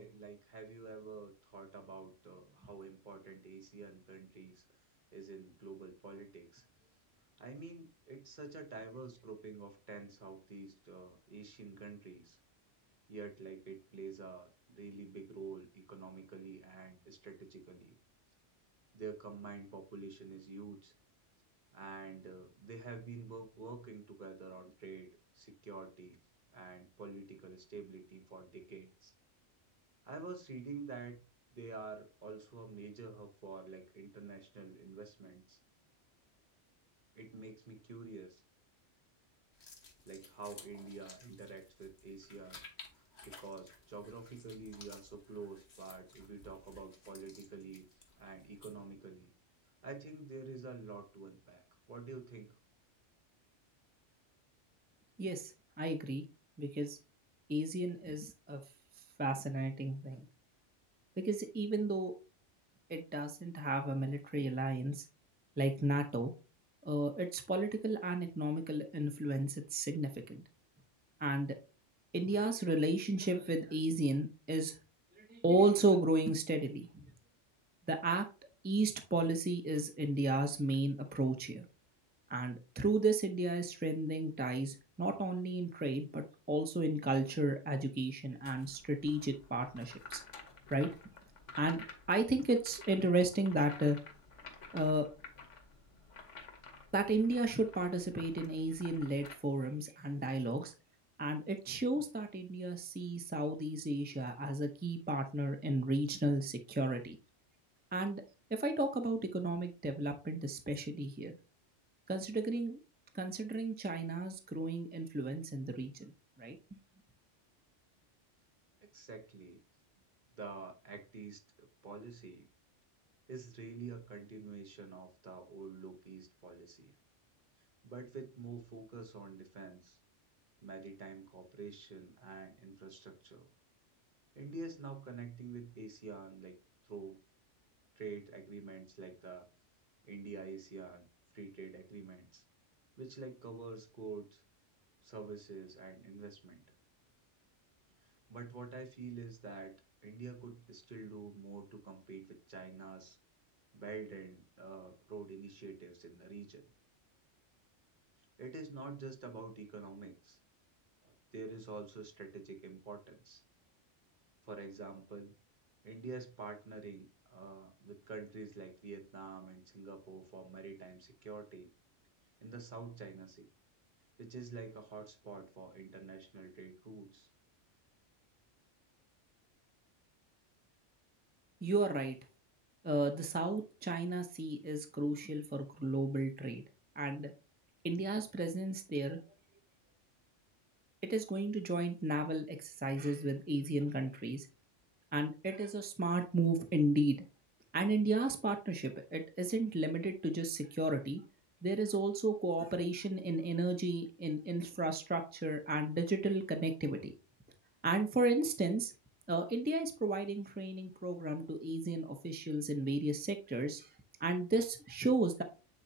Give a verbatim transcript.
Like, have you ever thought about uh, how important Asian countries is in global politics? I mean, it's such a diverse grouping of ten Southeast uh, Asian countries, yet like it plays a really big role economically and strategically. Their combined population is huge, and uh, they have been work working together on trade, security, and political stability for decades. I was reading that they are also a major hub for like international investments. It makes me curious, like how India interacts with Asia, because geographically we are so close, but if we talk about politically and economically, I think there is a lot to unpack. What do you think? Yes, I agree because Asian is a fascinating thing. Because even though it doesn't have a military alliance like NATO, uh, its political and economical influence is significant. And India's relationship with ASEAN is also growing steadily. The Act East policy is India's main approach here. And through this, India is strengthening ties not only in trade but also in culture, education, and strategic partnerships, right? And I think it's interesting that uh, uh, that India should participate in ASEAN-led forums and dialogues, and it shows that India sees Southeast Asia as a key partner in regional security. And if I talk about economic development, especially here, considering considering China's growing influence in the region, right? Exactly. The Act East policy is really a continuation of the old Look East policy, but with more focus on defense, maritime cooperation, and infrastructure. India is now connecting with ASEAN like through trade agreements like the India-ASEAN Free Trade Agreements, which like covers goods, services, and investment. But what I feel is that India could still do more to compete with China's Belt and uh, Road initiatives in the region. It is not just about economics, there is also strategic importance. For example, India is partnering uh, with countries like Vietnam and Singapore for maritime security in the South China Sea, which is like a hotspot for international trade routes. You are right. Uh, the South China Sea is crucial for global trade, and India's presence there, it is going to join naval exercises with Asian countries, and it is a smart move indeed. And India's partnership, it isn't limited to just security. There is also cooperation in energy, in infrastructure, and digital connectivity. And for instance, uh, India is providing training program to Asian officials in various sectors, and this shows that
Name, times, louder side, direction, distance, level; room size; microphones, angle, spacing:
voice 1, 0.0-4.6 5.1-6.6 7.4-12.4 13.1-18.0 18.9-20.9 21.7-25.1 25.3-26.2 26.5-29.1 30.0-31.2 31.5-35.6 37.1-38.4 40.0-42.6 43.2-47.9 48.2-49.3 49.8-52.6 118.9-119.6 120.3-122.5 123.3-126.9 127.8-130.0 130.6-133.5 134.3-136.6 136.8-137.2 138.0-139.5 140.0-141.1 141.3-142.4 143.0-144.4 145.0-146.6 148.3-149.8 150.0-153.2 153.7-156.6 158.4-160.4 161.0-163.4 164.4-165.3 165.8-171.7 172.4-173.5 174.2-177.3, right 4 dB, 45° right, 1.0 m, -48 dB
sound 1, 39.5-48.9, left 3 dB, 65° left, 1.6 m, -57 dB
voice 2, 55.2-55.5 55.8-56.2 56.6-57.0 57.5-58.6 59.2-60.2 61.2-62.1 62.9-65.0 65.6-66.3 66.8-70.4 71.2-71.6 72.1-74.7 75.2-76.9 77.9-78.3 78.6-81.6 82.3-90.2 90.7-90.9 91.6-94.0 94.7-95.1 96.9-100.7 101.2-107.2 107.9-108.2 108.5-111.4 112.1-112.8 113.1-116.1 116.4-116.6 181.6-182.2 182.8-186.6 187.0-187.3 187.8-189.2 191.1-194.5 195.1-197.2 197.7-201.2 201.6-207.1 207.8-208.9 209.3-213.9 214.2-215.4, right 2 dB, 15° right, 0.4 m, -34 dB
sound 2, 88.4-99.3, left 4 dB, 80° left, 1.7 m, -53 dB
8.7 x 4.1 x 2.7 m
omnidirectional pair, 1.2 m